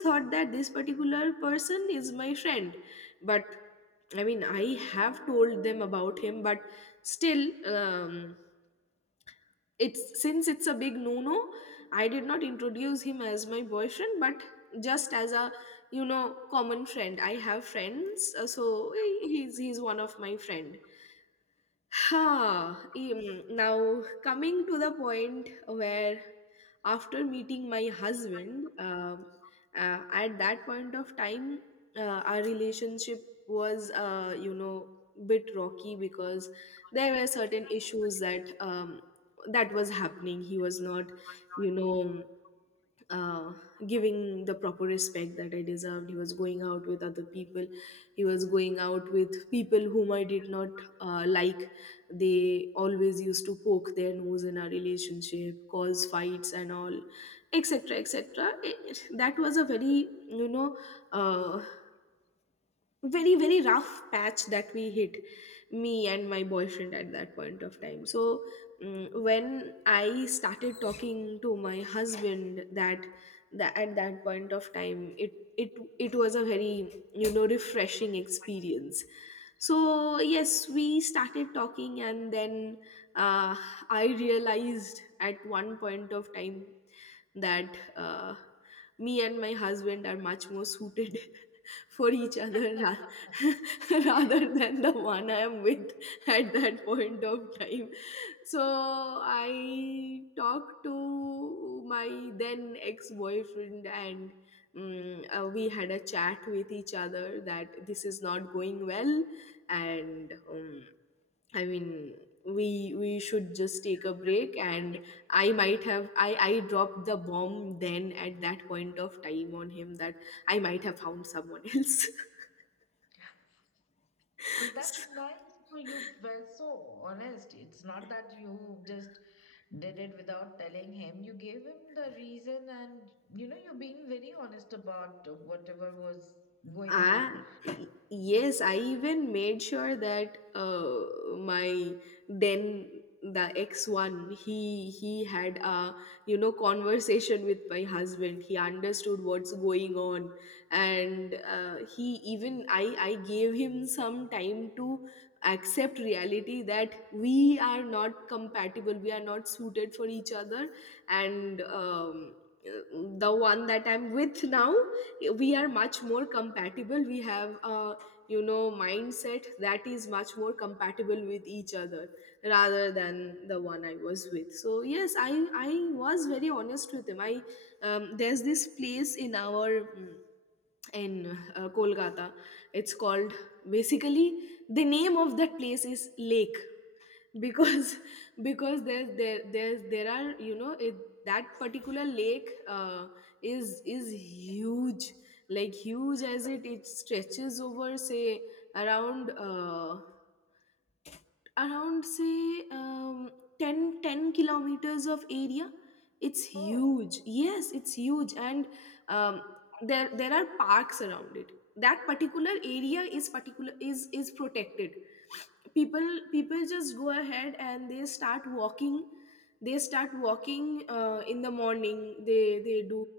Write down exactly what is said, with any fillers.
thought that this particular person is my friend. But I mean, I have told them about him, but still, um, it's since it's a big no no, I did not introduce him as my boyfriend, but just as a, you know, common friend. I have friends, uh, so he- he's he's one of my friend. Ha, um, now coming to the point where after meeting my husband, um uh, at that point of time, uh, our relationship was, uh, you know, bit rocky because there were certain issues that um, that was happening. He was not, you know, uh, giving the proper respect that I deserved. He was going out with other people. He was going out with people whom I did not uh, like. They always used to poke their nose in our relationship, cause fights and all, et cetera et cetera. It- That was a very, you know, uh, very very rough patch that we hit, me and my boyfriend at that point of time. So mm, when I started talking to my husband, that that at that point of time, it it it was a very, you know, refreshing experience. So yes, we started talking, and then uh, I realized at one point of time that uh, me and my husband are much more suited for each other ra- rather than the one I am with at that point of time. So I talked to my then ex boyfriend, and mm, uh, we had a chat with each other that this is not going well, and um, I mean, we we should just take a break. And I might have I I dropped the bomb then at that point of time on him that I might have found someone else. But that's nice for you. Were so honest. It's not that you just did it without telling him. You gave him the reason, and you know, you're being very honest about whatever was going on. Ah, y- yes, I even made sure that uh, my then the X one, he he had a, you know, conversation with my husband. He understood what's going on, and uh, he even I I gave him some time to accept reality that we are not compatible, we are not suited for each other, and um, the one that I'm with now, we are much more compatible. We have a, you know, mindset that is much more compatible with each other rather than the one I was with. So yes, i i was very honest with him. I um, There's this place in our mm, in uh, Kolkata. It's called, basically the name of that place is Lake, because because there's there there's there are, you know, it, that particular lake uh, is is huge, like huge as it it stretches over, say, around uh, around say um, ten ten kilometers of area. It's Oh, huge. Yes, it's huge. And um, there there are parks around it. That particular area is particular is is protected. People people just go ahead and they start walking. They start walking uh, in the morning. They they do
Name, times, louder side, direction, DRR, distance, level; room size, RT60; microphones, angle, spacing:
voice 1, 0.0-3.5 4.1-8.4 9.8-21.1 21.9-26.3 26.8-29.2 29.7-31.6 31.9-33.2 33.5-34.9 35.2-39.0 39.4-42.3 43.1-61.8 63.0-75.3 75.6-104.3 104.7-110.9 111.5-122.5 124.4-125.1 125.9-126.1 136.9-162.3 162.6-168.0 168.3-172.1 172.4-180.2 180.9-184.3 184.7-186.7 187.3-193.1 193.4-195.1 195.5-198.4 198.7-200.0 201.1-201.2 201.6-203.3 203.6-205.7 206.2-209.4 209.8-211.4 211.8-214.9 215.3-215.5 215.8-219.1 219.6-223.1, left 3 dB, 35° left, 10 dB, 1.0 m, -31 dB
voice 2, 41.2-41.7 43.8-44.0 50.7-50.9 61.2-61.3 92.5-92.6 94.1-94.3 113.9-114.3 114.7-114.8 123.1-123.5 124.6-136.3 136.6-137.3 206.5-206.9 209.7-209.8, left 3 dB, 70° left, 9 dB, 1.6 m, -43 dB
25.5 x 24.0 x 9.4 m, 1.4 s
head